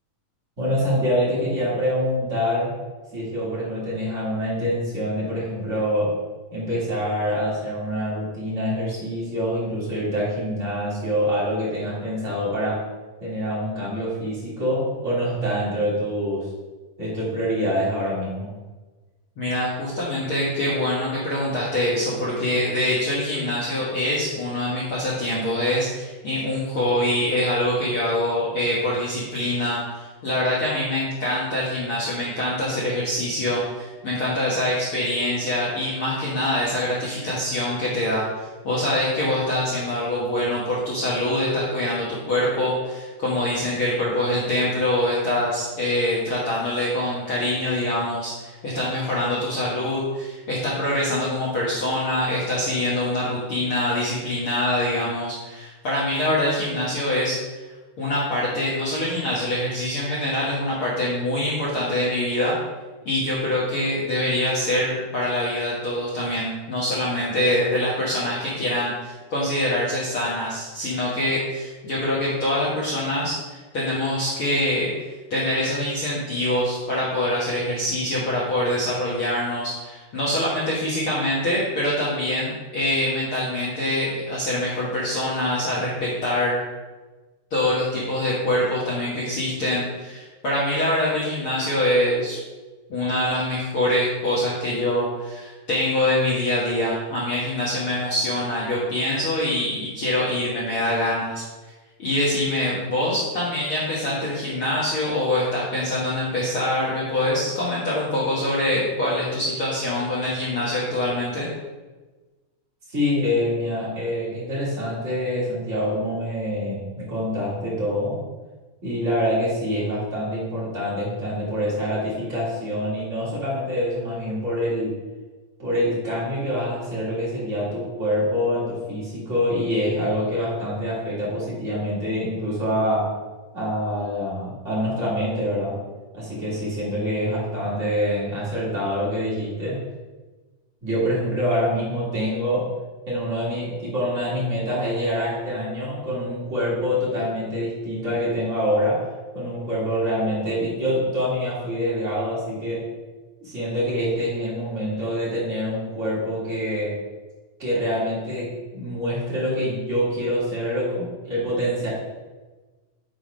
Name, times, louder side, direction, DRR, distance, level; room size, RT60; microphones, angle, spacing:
voice 1, 0.6-2.7 3.1-6.2 6.5-12.8 13.2-16.5 17.0-18.5 112.9-118.2 118.8-125.0 125.6-133.1 133.5-135.8 136.1-139.8 140.8-142.7 143.1-149.1 149.3-152.9 153.4-157.0 157.6-161.9, equal, 25° right, -8 dB, 2.2 m, -25 dB
voice 2, 19.4-57.6 58.0-62.6 63.0-74.9 75.3-86.6 87.5-92.4 92.9-101.4 102.0-111.5, left 1 dB, 55° left, -7 dB, 1.6 m, -24 dB
6.9 x 4.1 x 5.1 m, 1.3 s
omnidirectional pair, 4.1 m